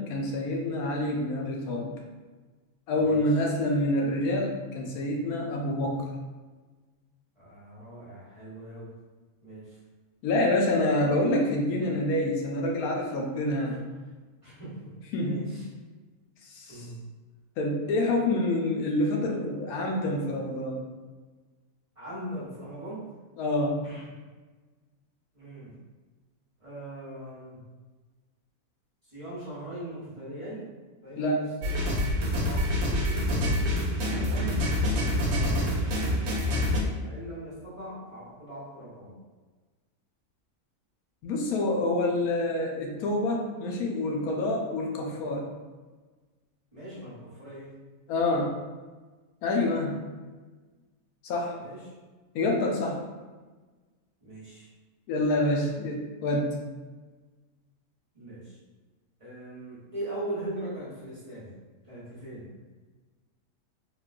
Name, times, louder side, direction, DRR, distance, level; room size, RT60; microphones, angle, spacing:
voice 1, 0.0-1.9 2.9-6.0 10.2-13.7 15.1-15.5 16.4-16.8 17.6-20.8 23.4-23.8 31.2-31.5 41.2-45.5 48.1-48.5 49.4-50.1 51.2-51.6 52.3-53.0 55.1-56.5, left 1 dB, 80° left, 0 dB, 1.0 m, -27 dB
voice 2, 3.0-3.4 7.3-8.9 9.4-9.8 13.7-13.8 14.4-14.9 15.2-15.7 16.7-17.1 21.9-23.1 23.8-24.1 25.3-25.8 26.6-27.7 29.0-30.7 31.0-32.0 32.3-33.7 34.1-34.6 35.2-36.4 37.0-39.2 46.7-47.7 51.6-51.9 54.2-54.7 58.1-58.6 59.2-61.5 61.8-62.5, right 1 dB, 25° right, -10 dB, 0.8 m, -40 dB
sound 1, 31.6-36.8, left 1 dB, 80° right, 1.2 m, -26 dB
3.6 x 2.4 x 2.3 m, 1.3 s
omnidirectional pair, 1.6 m